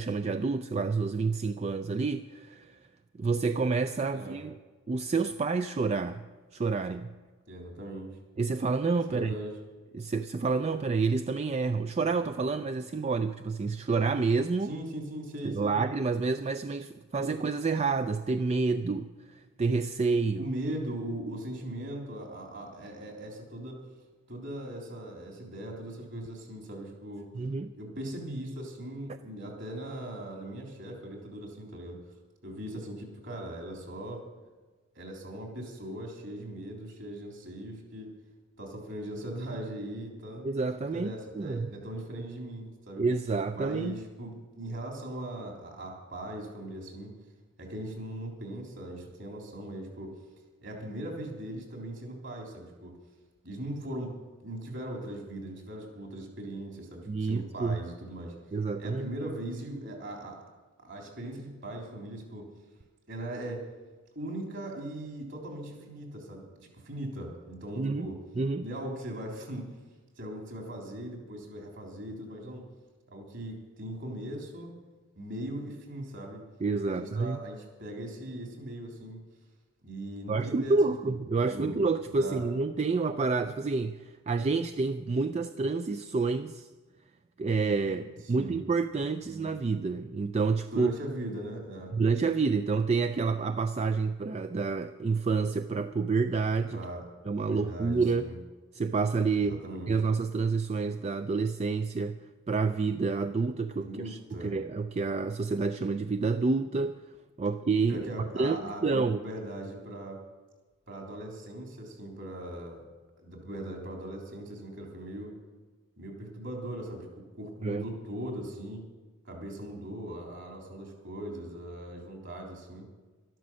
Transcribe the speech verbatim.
chama de adulto, sei lá, nos seus vinte e cinco anos ali, você começa a ver os seus pais chorar, chorarem. Exatamente. E você fala, não, peraí. Você, você fala, não, peraí, eles também erram. Chorar eu tô falando, mas é simbólico. Tipo assim, chorar mesmo, sim, sim, sim, sim, sim. lágrimas mesmo, mas também fazer coisas erradas, ter medo, ter receio. O medo, o, o sentimento, a, a, a, essa toda, toda essa, essa ideia, todas essas coisas assim, sabe? Tipo, uhum. eu percebi isso assim, até na, na minha chefe, orientadora assim, tá ligado? Eu vi isso assim, tipo, cara, ela é só, ela é só uma pessoa cheia de medo, cheia de anseios, que tá sofrendo de ansiedade aí, tá? Exatamente. Nessa, né? É tão diferente de mim, sabe? Exatamente. Mas, tipo, em relação a, a paz, família, assim, é que a gente não, não pensa, a gente não tem a noção, mas, tipo, é a primeira vez deles também sendo pais, sabe? Tipo, eles não foram, não tiveram outras vidas, tiveram, tipo, outras experiências, sabe? Tipo, sendo pais e tudo mais. Exatamente. É a primeira vez e a, a, a experiência de pai, de família, tipo, ela é única e totalmente finita, sabe? Tipo, finita. Então, uhum. tipo, uhum. não é algo que você vai, é algo que você vai fazer, depois você vai refazer e tudo mais, não. É algo que tem começo, meio e fim, sabe? Exato. A, a gente pega esse, esse meio, assim, e... Eu acho muito louco. Eu acho muito louco, tipo assim, não tem uma parada, tipo assim, a gente tem muitas transições é, muito importantes na vida. Então, tipo... Durante a vida, né? É. Durante a vida. Então, tem aquela a passagem pra, da infância para a puberdade, ah, é uma loucura. Sim. Você passa ali, tem as nossas transições da adolescência para a vida adulta, que, que, que é o que a sociedade chama de vida adulta. Ok? É a transição. A puberdade para a adolescência, assim, para... Da puberdade para a adolescência, assim, que foi meio, meio perturbadora, sabe? Tipo, o corpo é. mudou todo, assim, a cabeça mudou, a, a noção das coisas, as vontades, assim.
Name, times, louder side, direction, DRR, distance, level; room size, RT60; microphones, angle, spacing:
voice 1, 0.0-2.8 3.1-4.6 4.9-6.2 6.5-7.1 8.4-9.3 9.9-14.7 15.4-20.5 27.3-27.7 40.4-41.7 43.0-44.0 57.1-57.8 58.5-59.1 67.7-68.1 68.4-68.7 76.6-77.4 80.3-86.7 87.4-90.9 91.9-96.8 97.3-98.3 98.7-99.6 99.9-102.2 102.5-107.0 107.4-108.1 108.3-109.2 117.6-117.9, right 4 dB, 30° right, 9 dB, 0.3 m, -29 dB
voice 2, 7.5-8.2 9.1-9.6 14.7-15.8 17.1-17.3 20.4-23.8 24.3-27.3 27.7-32.0 32.4-34.2 35.0-38.2 38.6-40.5 40.9-43.0 43.5-47.1 47.6-50.1 50.6-52.9 53.4-58.4 58.8-60.4 60.8-62.5 63.1-63.7 64.2-68.2 68.6-69.7 70.2-72.7 73.1-74.7 75.2-76.4 76.9-79.2 79.8-80.8 81.1-81.8 82.1-82.4 87.8-88.6 89.3-89.5 90.7-91.9 96.7-97.0 97.5-98.4 99.4-99.9 103.8-104.6 107.9-110.2 110.9-112.8 113.2-115.4 116.0-117.1 117.3-118.8 119.3-122.9, right 1 dB, 60° right, 1 dB, 3.7 m, -39 dB
13.0 x 12.0 x 6.3 m, 1.3 s
head